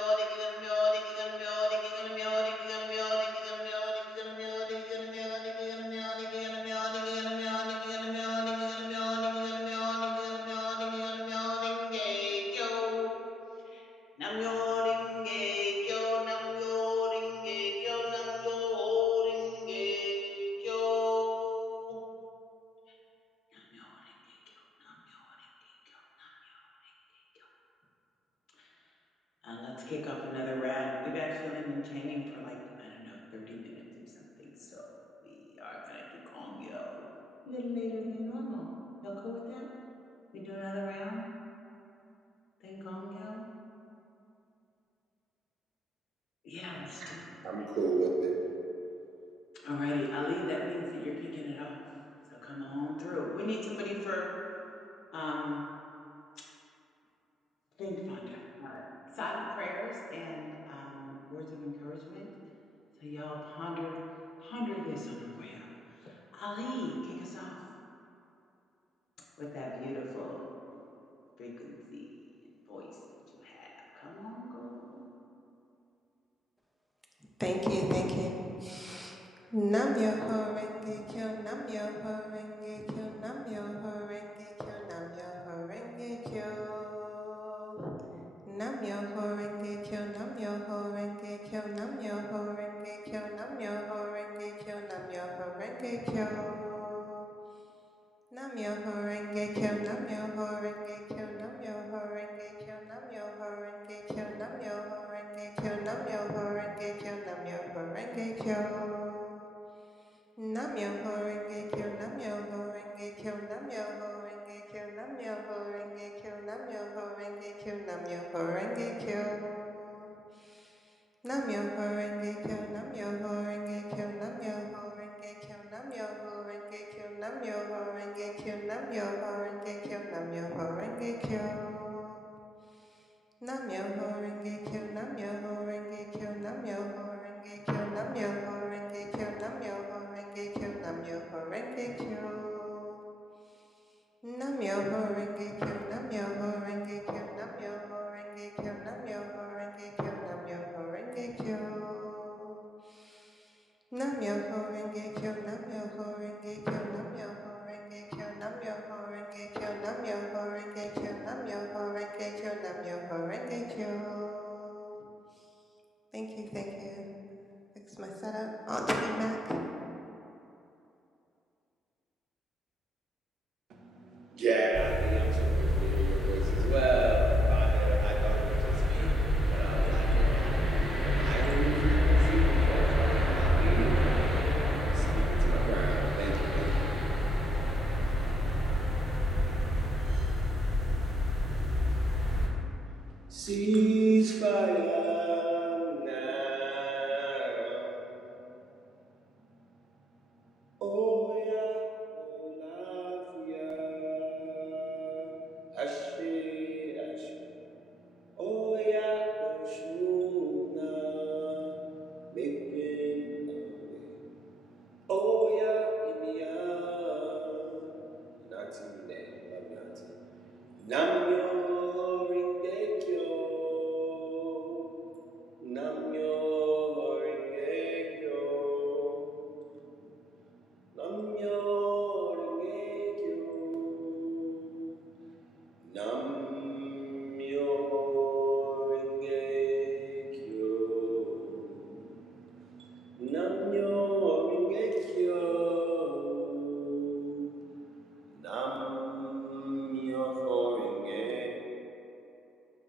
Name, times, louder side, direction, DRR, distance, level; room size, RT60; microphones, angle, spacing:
voice 1, 0.0-13.2 13.7-13.9 14.2-22.0 23.5-24.4 24.8-26.9 28.6-28.7 29.4-34.9 35.2-37.1 37.5-38.7 39.0-39.7 40.3-41.3 42.6-43.4 46.4-47.2 49.6-51.8 52.3-54.3 55.1-55.6 57.8-58.8 59.2-62.3 63.0-64.0 64.4-65.7 66.0-67.6 69.4-70.4 71.4-72.0 72.7-72.9 73.4-73.7 73.9-75.0, left 2 dB, 75° left, -2 dB, 0.5 m, -35 dB
voice 2, 46.8-48.5 173.7-179.1 179.5-180.6 181.0-184.3 184.7-198.5 199.7-200.1 200.4-201.8 202.1-205.3 205.7-207.4 208.4-224.9 225.6-230.1 230.9-235.2 235.8-247.9 248.3-251.5, right 2 dB, 75° right, 1 dB, 0.4 m, -33 dB
voice 3, 77.4-78.3 78.6-79.2 79.5-87.9 88.5-97.3 98.3-109.5 110.4-120.8 121.2-132.2 133.4-143.0 144.2-152.6 152.8-153.5 153.9-165.1 165.4-165.5 166.1-167.1 167.9-169.6, equal, ahead, -1 dB, 0.5 m, -37 dB
sound 1, 174.7-192.5, left 1 dB, 40° right, 0.9 m, -27 dB
5.9 x 2.1 x 2.4 m, 2.8 s
cardioid pair, 90°, 0 cm